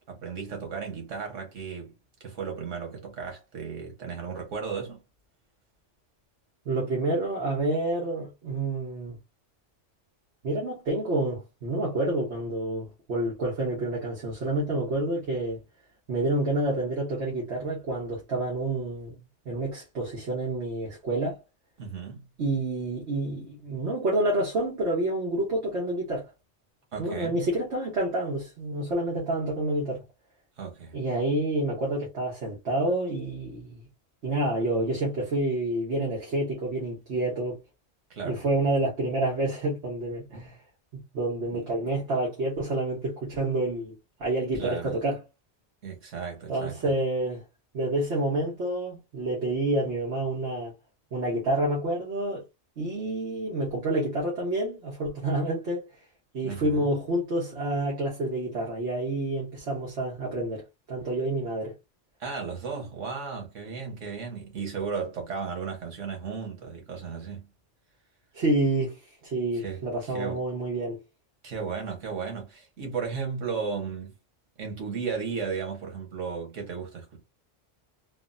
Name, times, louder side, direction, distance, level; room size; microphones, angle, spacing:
voice 1, 0.1-1.9 2.2-5.0 21.8-22.2 26.9-27.4 30.6-30.9 38.1-38.4 41.5-41.6 44.5-45.0 45.8-46.8 56.4-56.9 62.2-67.5 69.5-70.4 71.4-74.1 74.6-77.2, right 5 dB, 85° right, 1.6 m, -35 dB
voice 2, 6.6-9.2 10.4-15.6 16.1-19.1 19.4-21.4 22.4-26.3 27.0-30.0 30.9-33.8 34.2-37.6 38.2-40.6 40.9-45.2 46.5-47.4 47.7-50.7 51.1-52.4 52.8-55.9 56.3-61.7 68.3-69.0 69.2-71.0, right 1 dB, 65° right, 1.3 m, -28 dB
3.8 x 2.0 x 2.5 m
omnidirectional pair, 1.2 m